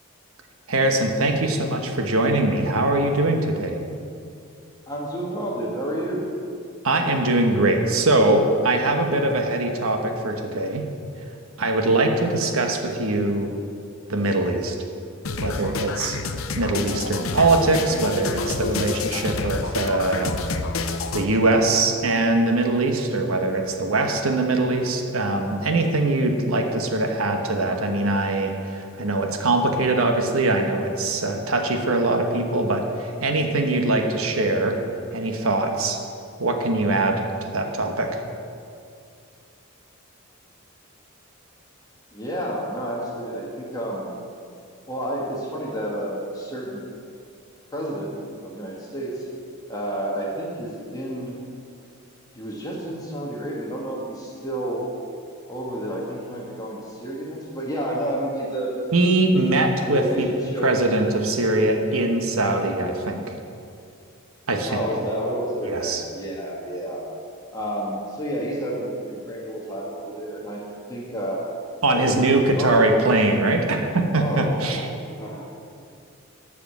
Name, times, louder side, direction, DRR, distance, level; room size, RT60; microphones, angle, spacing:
voice 1, 0.7-3.8 6.8-10.8 11.6-13.5 14.1-14.7 15.4-16.2 16.6-20.3 21.1-34.8 35.1-36.0 36.4-38.2 58.9-60.3 60.6-63.3 64.5-64.8 65.7-66.0 71.8-74.9, right 2 dB, 85° right, 4 dB, 1.1 m, -22 dB
voice 2, 4.9-6.3 16.1-16.3 42.1-44.1 44.9-46.9 47.7-49.3 49.7-51.3 52.3-54.8 55.5-58.7 59.8-60.7 64.7-67.0 67.5-70.6 70.9-71.4 71.9-72.2 72.5-72.9 74.2-74.8 75.1-75.4, right 1 dB, 20° left, -4 dB, 1.5 m, -30 dB
sound 1, 15.2-21.2, left 3 dB, 75° left, 0.7 m, -28 dB
12.0 x 4.9 x 8.1 m, 2.4 s
head